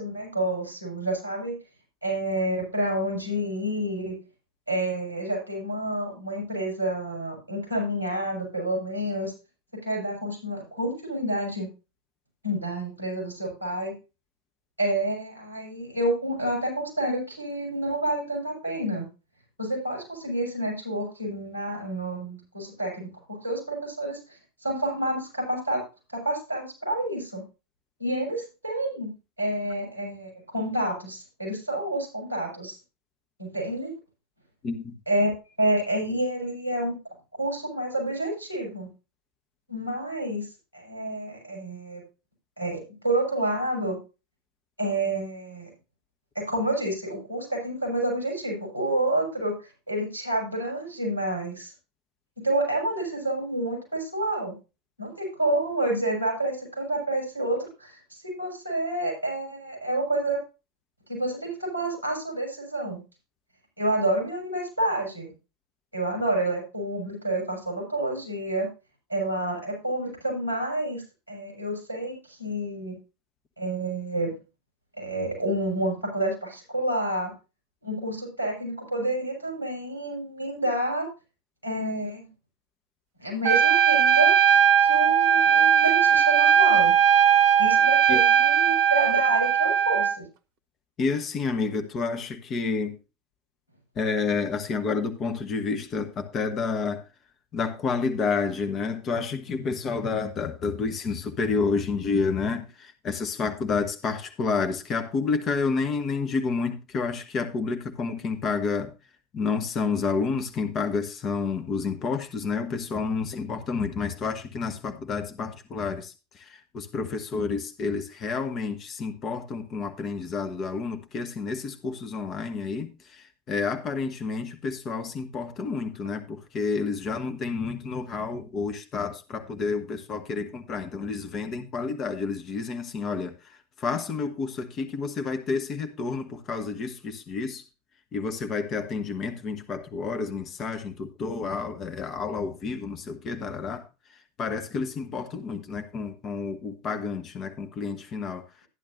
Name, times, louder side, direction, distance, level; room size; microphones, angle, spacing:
voice 1, 0.0-1.6 2.0-4.2 4.7-9.3 9.8-11.7 12.4-13.9 14.8-19.1 19.6-24.2 24.6-25.8 26.2-27.4 28.0-29.1 29.4-32.7 33.4-33.9 35.1-35.3 35.6-37.0 37.4-38.9 39.7-40.5 40.7-42.0 42.6-44.0 44.8-45.7 46.3-51.7 52.4-54.6 55.0-58.0 58.2-60.4 61.1-63.0 63.8-65.3 65.9-68.7 69.1-71.0 71.3-72.9 73.6-74.3 75.0-77.3 77.8-81.1 81.6-82.3 83.2-84.3 84.8-86.9 87.6-90.3, right 1 dB, 85° left, 6.5 m, -29 dB
voice 2, 34.6-34.9 88.1-88.2 91.0-93.0 94.0-97.0 97.5-108.9 109.3-133.3 133.8-137.6 138.1-143.8 144.4-148.4, left 4 dB, 35° left, 1.2 m, -29 dB
Trumpet, 83.4-90.2, right 9 dB, 45° right, 0.8 m, -19 dB
12.5 x 10.5 x 2.7 m
figure-of-eight pair, 80°, 0 cm